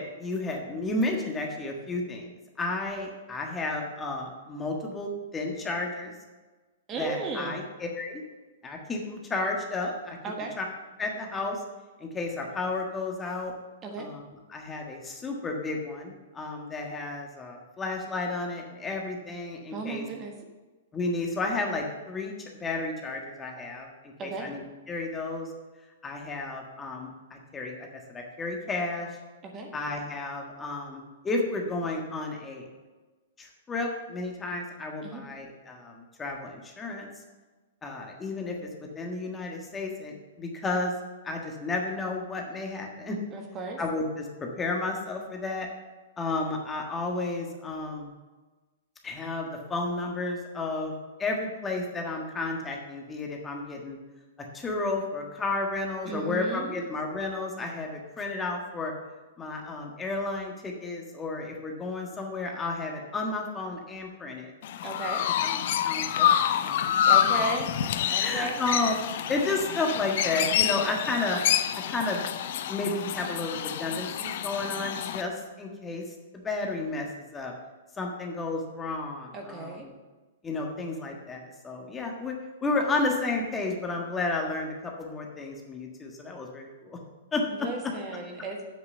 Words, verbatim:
You had you mentioned actually a few things. I I have, uh, multiple thin chargers that I Mm. carry. I keep 'em charged up. I keep 'em Okay. charged at the house in case our power goes out. Okay. Um, I have a super big one, um, that has a flashlight on it and everything in Oh my case goodness. we need so I have, like, three ch battery chargers I have in case I need Okay. to carry those. I have, um I carry like I said, I carry cash. Okay. I have, um if we're going on a trip, many times I will Mhm. buy, um, travel insurance, uh, even if it's within the United States, and because I just never know what may happen, Of I course. will just prepare myself for that. Um, I always, um, have the phone numbers of every place that I'm contacting, be it if I'm getting a Turo for car rentals or wherever I'm Mhm. getting my rentals, I have it printed out for my, um, airline tickets, or if we're going somewhere, I'll have it on my phone and printed. Okay. Um, um, just, um Okay. Okay. Oh, it's just stuff like that, you know, I kinda I kinda maybe have a little redundancy going on just in case the battery messes up, something goes wrong, um, Okay. you know, things like that. So, yeah, we we were on the same page, but I'm glad I learned a couple more things from you too, so that was very cool. Listen, it's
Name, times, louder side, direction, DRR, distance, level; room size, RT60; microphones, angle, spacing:
voice 1, 0.0-2.2 2.6-6.1 7.0-8.2 8.6-10.2 10.6-10.7 11.0-11.6 12.0-13.5 14.0-14.2 14.5-20.0 20.9-22.3 22.6-25.5 26.0-29.1 29.7-32.7 33.4-37.1 37.8-40.9 41.2-43.1 43.8-45.7 46.2-48.1 49.0-50.9 51.2-54.0 54.5-58.9 59.4-64.5 65.4-66.3 66.6-67.0 68.2-71.4 71.8-72.2 72.7-76.0 76.3-77.5 78.0-79.8 80.4-82.3 82.6-87.0 87.3-87.7, left 3 dB, 15° left, 1 dB, 1.5 m, -32 dB
voice 2, 6.9-7.6 10.2-10.5 13.8-14.1 19.7-20.3 24.2-24.5 29.4-29.7 35.0-35.2 43.3-43.8 56.0-56.8 64.8-65.3 65.7-65.8 67.0-67.7 68.1-68.6 79.3-79.9 87.5-88.7, right 3 dB, 25° right, 2 dB, 1.5 m, -35 dB
Chirp tweet, 64.6-75.2, left 10 dB, 55° left, 0.5 m, -27 dB
7.9 x 6.6 x 6.7 m, 1.3 s
figure-of-eight pair, 110°, 0 cm